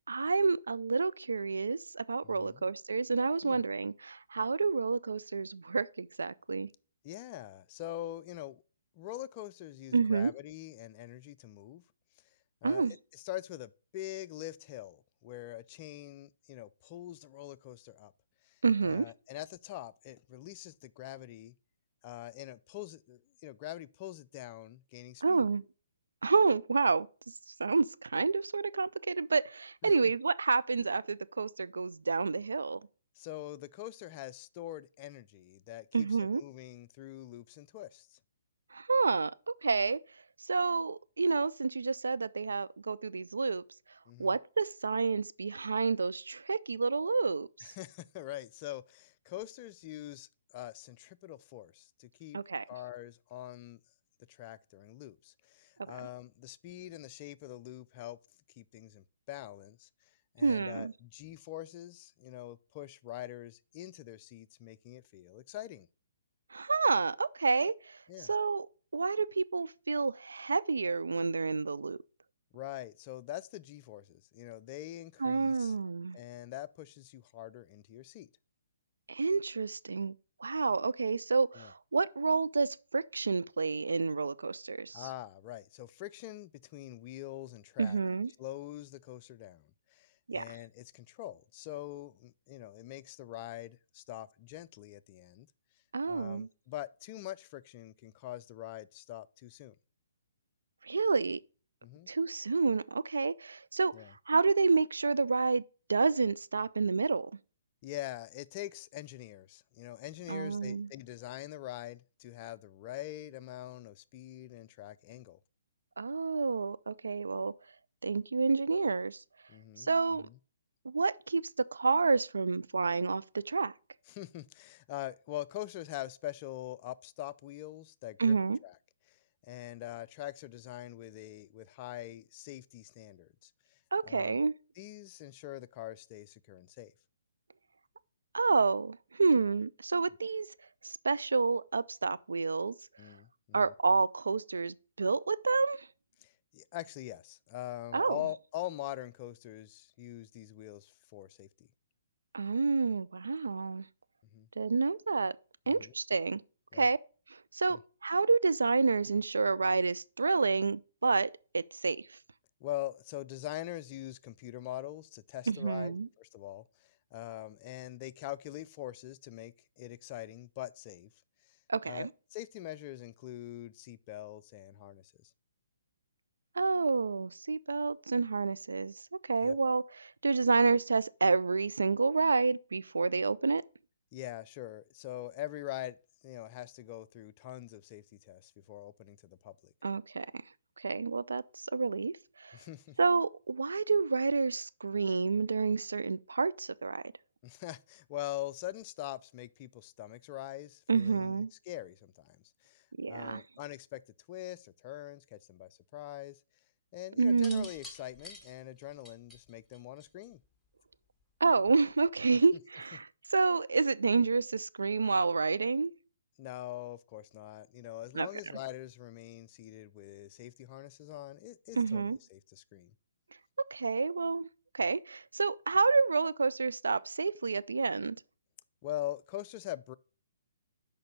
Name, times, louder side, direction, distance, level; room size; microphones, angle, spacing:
voice 1, 0.1-6.7 9.9-10.3 12.6-12.9 18.6-19.1 25.2-25.6 26.2-27.1 27.6-32.8 35.9-36.4 38.7-40.0 40.5-43.6 44.2-47.5 52.3-52.6 55.8-56.0 60.4-60.9 66.5-68.7 68.9-72.0 75.2-76.2 79.1-80.1 80.4-85.1 87.8-88.3 90.3-90.4 95.9-96.5 100.8-101.4 102.1-103.9 104.3-105.6 105.9-107.3 110.3-110.9 116.0-117.5 118.0-119.2 119.8-120.3 120.9-121.4 121.7-123.7 128.2-128.6 133.9-134.5 138.3-140.5 140.8-142.7 143.5-145.9 147.9-148.2 152.3-153.9 154.6-155.4 155.7-156.4 156.7-157.0 157.3-157.8 158.0-162.2 165.5-166.1 171.7-172.1 176.6-178.9 179.2-183.6 189.8-190.3 190.8-192.1 192.4-192.6 193.0-197.0 200.9-201.5 203.0-203.4 207.2-207.7 211.4-215.9 218.1-218.3 221.8-222.2 223.7-224.5 224.7-228.2, right 4 dB, 70° right, 0.3 m, -29 dB
voice 2, 2.2-2.7 3.4-3.6 7.0-8.6 9.0-11.8 12.6-12.9 13.1-18.1 18.5-18.6 18.8-21.5 22.0-25.5 29.8-29.9 33.2-38.2 44.1-44.3 47.6-52.4 52.7-53.8 54.3-58.2 58.6-59.9 60.3-65.9 68.1-68.3 72.5-75.7 76.1-78.3 81.5-81.7 84.9-88.0 88.4-95.5 96.1-99.7 101.8-102.1 103.9-104.1 107.8-115.4 119.5-119.9 120.2-120.4 124.1-128.4 128.6-128.7 129.1-129.2 129.4-133.5 134.1-134.4 134.8-136.9 143.0-143.6 146.2-151.5 154.3-154.5 155.8-155.9 156.7-156.9 157.7-157.8 162.6-171.1 171.5-171.6 171.9-175.3 179.4-179.6 184.1-186.0 186.2-189.7 192.5-193.0 197.4-201.4 201.7-204.0 204.3-206.4 206.9-210.4 216.4-222.9 228.8-229.9, left 14 dB, 35° left, 0.4 m, -43 dB
sound 1, 207.3-210.4 211.5-211.9, left 2 dB, ahead, 1.4 m, -50 dB
6.5 x 5.2 x 5.5 m
figure-of-eight pair, 130°, 0 cm